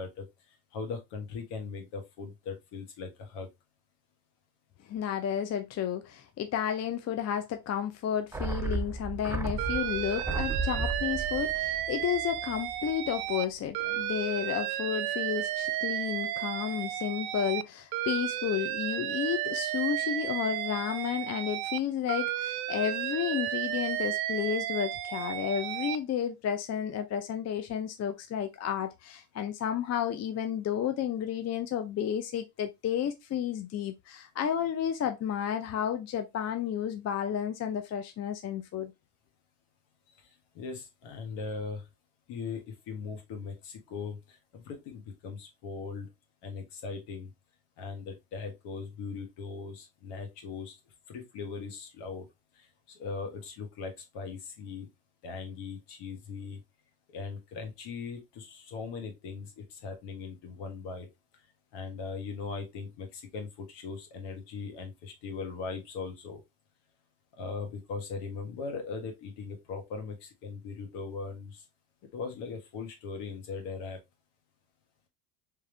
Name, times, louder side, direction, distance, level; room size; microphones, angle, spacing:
voice 1, 0.0-3.5 40.1-41.9 42.3-46.1 46.4-47.3 47.8-50.8 51.1-52.3 52.5-54.9 55.2-56.6 57.1-61.1 61.7-66.4 67.3-71.6 72.1-74.0, left 4 dB, 70° left, 1.6 m, -39 dB
voice 2, 4.8-38.9, left 9 dB, 35° left, 0.6 m, -32 dB
sound 1, 8.3-12.9 13.2-13.3, right 3 dB, 5° right, 0.3 m, -34 dB
Alarm, 9.6-13.4 13.7-17.6 17.9-21.8 22.1-26.0, right 13 dB, 60° right, 0.6 m, -33 dB
3.6 x 3.3 x 3.2 m
hypercardioid pair, 75°, 43 cm